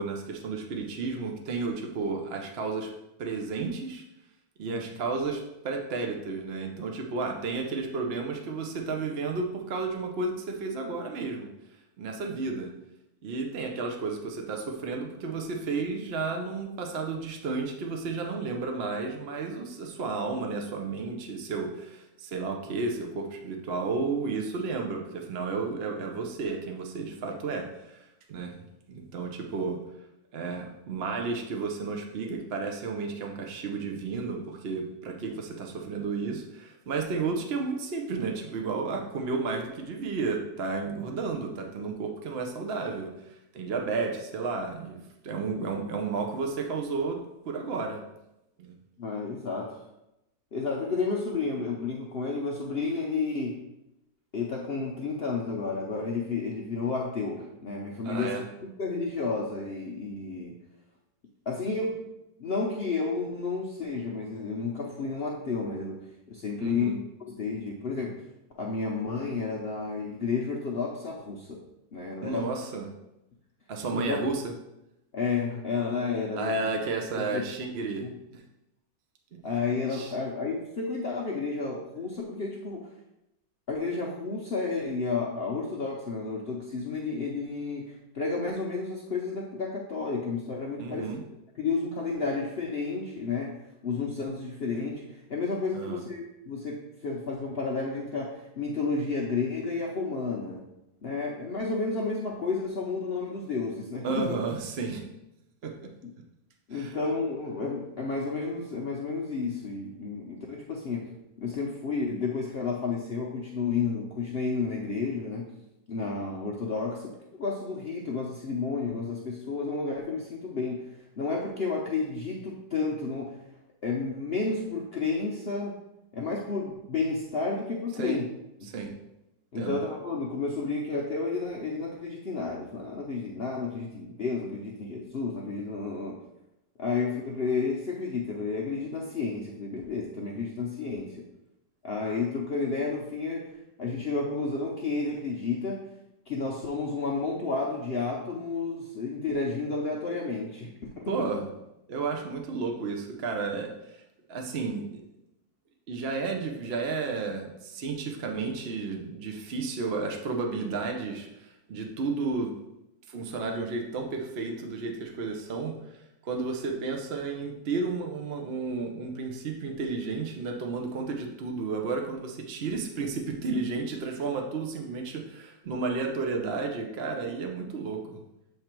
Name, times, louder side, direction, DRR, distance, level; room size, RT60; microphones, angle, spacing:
voice 1, 0.0-2.9 3.2-4.0 4.6-11.5 12.0-12.7 13.2-28.0 28.3-28.6 28.9-29.8 30.3-45.0 45.2-47.2 47.4-48.0 48.6-48.7 58.0-58.4 66.6-66.9 72.2-72.9 73.7-74.4 76.4-78.0 78.3-78.4 79.9-80.1 90.8-91.2 95.7-96.0 104.0-105.0 105.6-105.7 106.7-106.9 128.0-128.2 128.6-128.9 129.5-129.8 151.1-151.5 151.9-154.0 154.3-155.0 155.9-162.5 163.1-165.8 166.2-178.2, right 4 dB, 60° right, 2 dB, 0.6 m, -32 dB
voice 2, 49.0-49.8 50.5-53.6 54.3-58.4 58.8-60.5 61.5-62.1 62.4-66.9 67.3-68.2 68.6-71.6 71.9-72.5 73.9-74.2 75.1-76.7 77.2-77.4 78.0-78.1 79.4-82.9 83.7-91.1 91.6-93.6 93.8-100.7 101.0-104.3 106.7-111.1 111.4-115.5 115.9-120.9 121.2-123.4 123.8-125.8 126.1-128.3 128.6-128.7 129.5-136.1 136.8-141.2 141.8-143.5 143.8-145.9 146.3-151.0, left 4 dB, 80° left, -2 dB, 0.5 m, -31 dB
7.6 x 3.3 x 4.4 m, 0.90 s
omnidirectional pair, 2.0 m